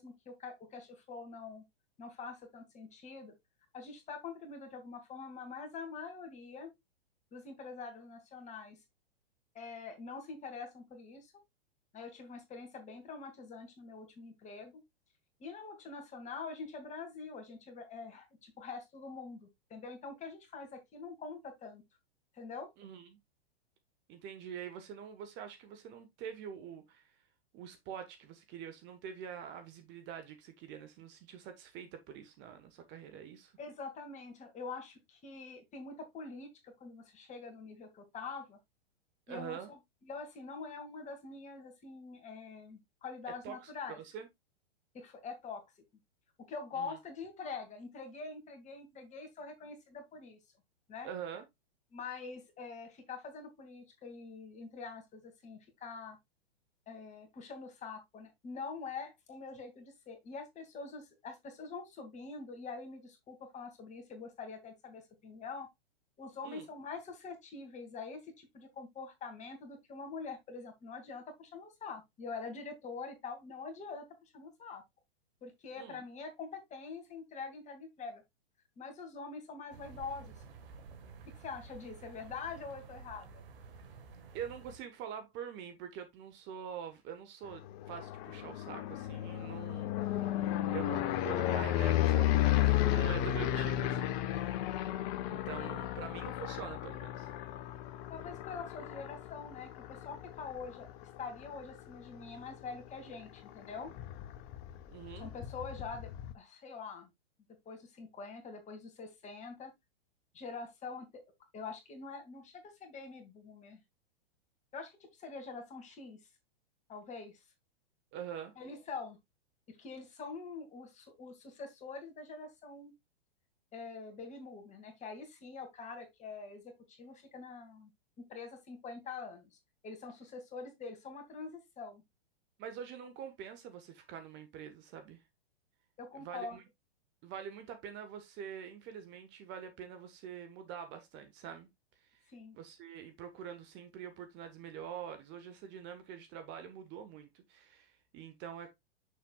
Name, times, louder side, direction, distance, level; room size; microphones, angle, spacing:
voice 1, 0.0-1.6 2.0-3.3 3.7-6.7 7.3-8.8 9.5-11.3 11.9-14.8 15.4-21.8 22.3-22.7 33.6-38.6 39.3-44.0 44.9-45.6 46.5-50.4 50.9-51.1 51.9-56.2 56.9-65.7 66.2-74.8 75.4-78.2 78.8-80.3 81.3-83.4 98.1-100.9 101.2-103.9 105.2-107.1 107.7-109.7 110.3-111.1 111.5-113.8 114.7-116.2 116.9-117.4 118.6-119.2 119.7-122.9 123.7-127.9 128.3-129.5 129.8-132.0 136.0-136.6 142.3-142.6, left 4 dB, 20° left, 2.5 m, -45 dB
voice 2, 22.8-23.2 24.1-27.2 27.5-33.5 39.3-39.7 43.4-44.3 46.7-47.0 51.0-51.4 66.4-66.7 75.8-76.0 84.3-90.4 90.7-94.6 95.3-97.3 104.9-105.3 118.1-118.5 132.6-135.2 136.1-136.6 137.2-141.7 142.0-142.2 142.5-148.7, right 8 dB, 35° right, 1.4 m, -45 dB
sound 1, 79.7-84.8, right 5 dB, 60° right, 1.7 m, -52 dB
sound 2, 87.7-101.7 102.1-102.6 102.9-103.0 103.3-103.4 103.5-106.3, left 13 dB, 40° left, 1.1 m, -33 dB
7.2 x 6.8 x 2.4 m
hypercardioid pair, 120°, 31 cm